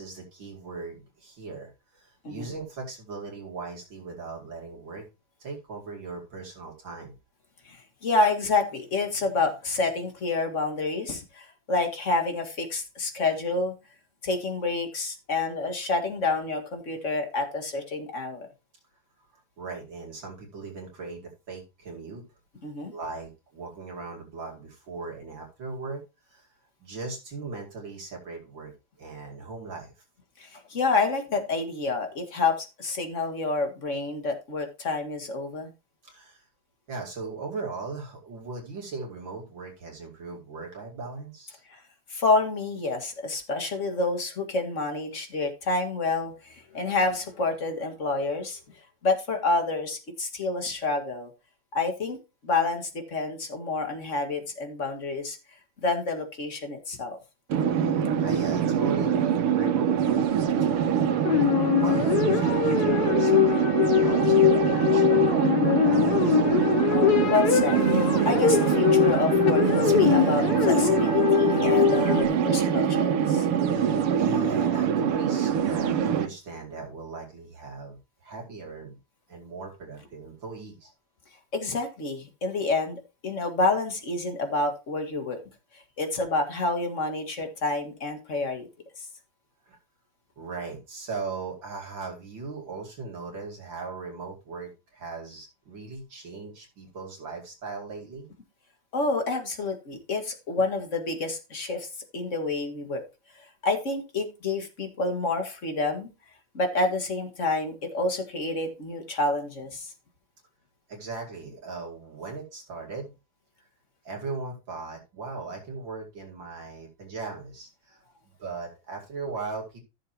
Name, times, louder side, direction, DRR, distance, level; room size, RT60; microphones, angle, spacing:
voice 1, 0.0-5.0 5.4-7.1 19.3-21.2 21.5-22.2 22.9-26.0 26.3-26.5 26.8-28.7 29.0-30.0 36.0-36.5 36.9-41.6 57.6-61.1 61.7-66.4 73.6-78.0 78.2-79.0 79.3-80.9 89.7-89.8 90.4-98.3 110.9-113.1 114.0-118.0 118.4-119.8, right 4 dB, 60° right, 0 dB, 3.2 m, -39 dB
voice 2, 7.7-13.7 14.2-18.5 22.6-22.9 30.4-35.7 41.7-41.8 42.1-48.6 49.0-51.3 51.7-52.2 52.4-55.4 55.8-57.2 61.3-61.6 66.9-67.8 68.3-73.5 81.5-85.4 86.0-88.7 98.9-101.9 102.1-103.0 103.6-106.1 106.5-109.9, left 3 dB, 35° left, 5 dB, 2.1 m, -28 dB
sound 1, 57.5-76.3, right 8 dB, 85° right, 2.0 m, -24 dB
sound 2, 61.2-72.2, left 11 dB, 65° left, 1.0 m, -23 dB
Female speech woman speaking, 67.7-68.4 69.5-71.0 71.5-72.4, right 4 dB, 30° right, 1.1 m, -31 dB
14.5 x 6.7 x 2.9 m, 0.28 s
omnidirectional pair, 2.4 m